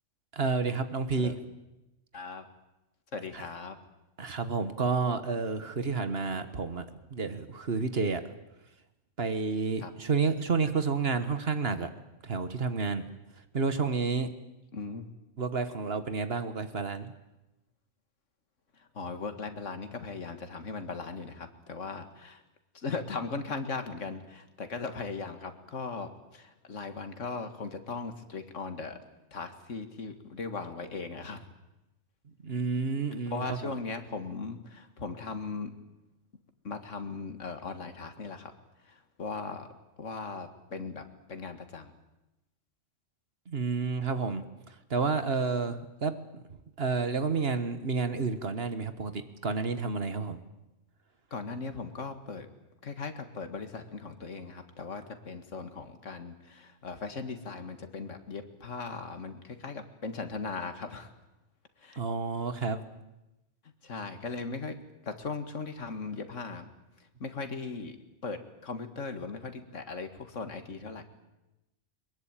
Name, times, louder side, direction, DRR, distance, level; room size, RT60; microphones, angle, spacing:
voice 1, 0.3-1.3 3.3-3.4 4.2-6.8 7.1-8.2 9.2-11.9 12.2-13.1 13.5-14.3 15.4-17.1 32.4-33.8 43.5-44.4 44.9-46.1 46.8-50.4 62.0-62.8, right 4 dB, 55° right, 11 dB, 1.7 m, -30 dB
voice 2, 2.1-2.5 3.1-3.8 9.8-9.9 14.7-15.1 18.8-22.4 22.7-29.0 29.3-31.5 33.3-35.7 36.6-38.5 38.9-39.7 40.0-41.0 41.3-41.9 51.3-52.5 52.8-61.1 61.8-62.0 63.8-64.8 65.0-66.7 67.2-68.0 68.2-71.0, left 4 dB, 75° left, 8 dB, 2.2 m, -38 dB
22.0 x 22.0 x 9.0 m, 0.98 s
omnidirectional pair, 1.3 m